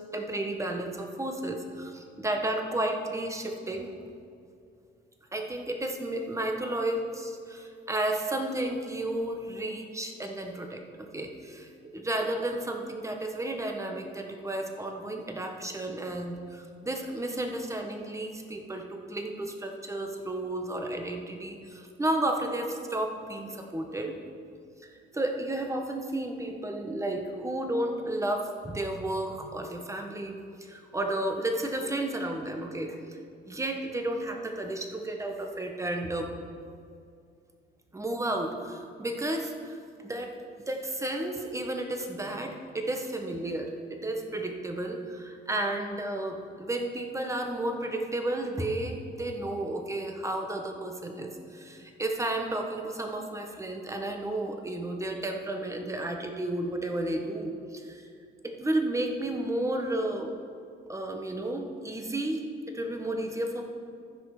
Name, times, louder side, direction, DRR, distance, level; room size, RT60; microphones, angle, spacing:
voice 1, 0.1-3.9 5.3-24.1 25.1-33.0 33.5-36.3 37.9-40.3 40.7-58.0 58.4-60.3 60.9-63.6, right 1 dB, 15° right, 3 dB, 1.3 m, -32 dB
14.5 x 6.0 x 4.9 m, 2.4 s
cardioid pair, 90°, 20 cm